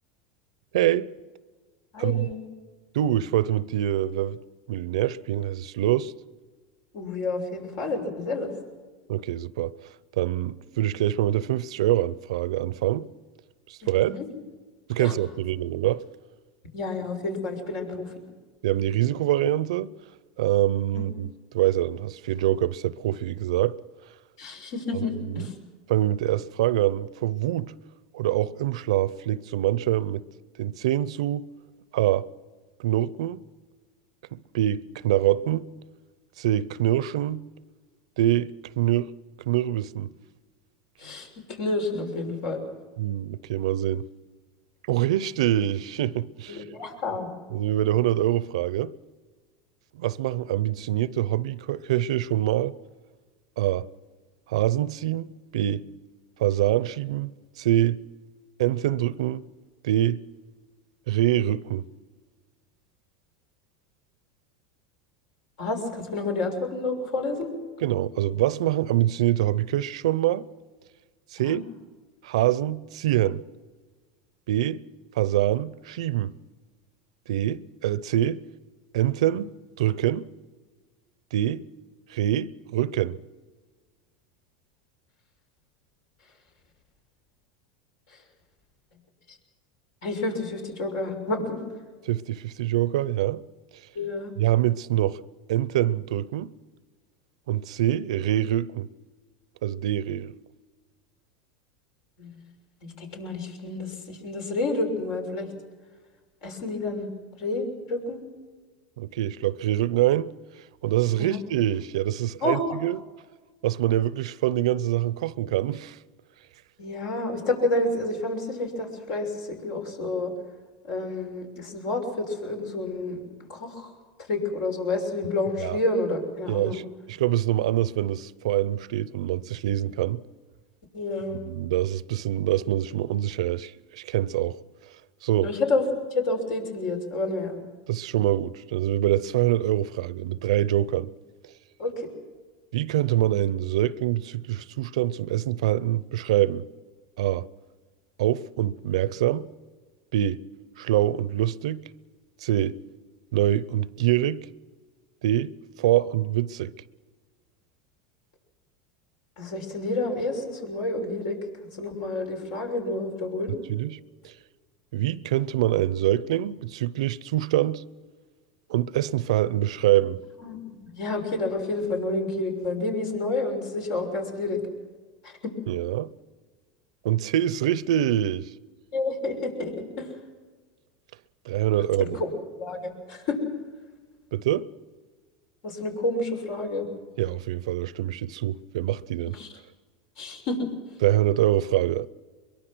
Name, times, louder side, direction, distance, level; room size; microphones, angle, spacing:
voice 1, 0.7-1.1 2.0-2.3 2.9-4.4 4.7-6.1 9.1-9.8 10.2-13.1 13.7-14.2 14.9-16.0 18.6-19.9 20.4-23.8 24.9-25.5 25.9-27.7 28.1-30.2 30.6-31.5 31.9-32.3 32.8-33.4 34.3-35.7 36.4-37.5 38.2-39.1 39.5-40.1 43.0-44.1 44.9-46.6 47.5-48.9 49.9-52.8 53.6-53.9 54.5-55.8 56.4-58.0 58.6-59.4 59.8-60.2 61.1-61.9 67.8-70.5 71.3-71.7 72.2-73.4 74.5-74.8 75.2-76.3 77.3-78.4 78.9-80.3 81.3-81.7 82.1-83.2 92.0-93.4 94.4-95.2 95.5-96.5 97.5-98.9 99.6-100.3 109.0-110.3 110.8-113.0 113.6-116.0 125.6-125.8 126.5-130.2 131.5-134.6 135.2-135.5 137.9-141.1 142.7-146.7 147.2-147.4 148.2-149.5 150.1-150.5 150.8-151.8 152.4-152.8 153.3-154.5 155.2-156.7 163.7-164.0 164.2-164.3 164.9-167.8 168.7-170.2 175.7-176.1 177.0-178.5 181.5-182.2 184.3-184.7 187.2-189.4 191.0-192.1, right 13 dB, 80° right, 0.7 m, -25 dB
voice 2, 1.9-2.4 6.9-8.5 13.8-14.3 15.0-15.1 16.7-18.1 20.9-21.1 24.4-25.5 41.0-42.7 46.5-47.3 65.6-67.5 71.4-71.6 90.0-91.6 93.9-94.3 102.2-102.4 102.8-105.5 106.4-107.1 107.4-108.2 111.2-111.4 112.4-112.6 116.8-120.3 120.9-123.2 123.5-123.9 124.3-126.8 130.9-131.4 135.4-137.6 141.8-142.1 159.4-161.4 161.6-163.6 170.4-174.6 175.2-175.5 178.9-180.1 182.0-182.3 182.6-183.4 185.6-186.9 189.3-189.5 190.2-190.6, left 2 dB, 70° left, 6.2 m, -29 dB
23.0 x 22.5 x 6.2 m
supercardioid pair, 110°, 3 cm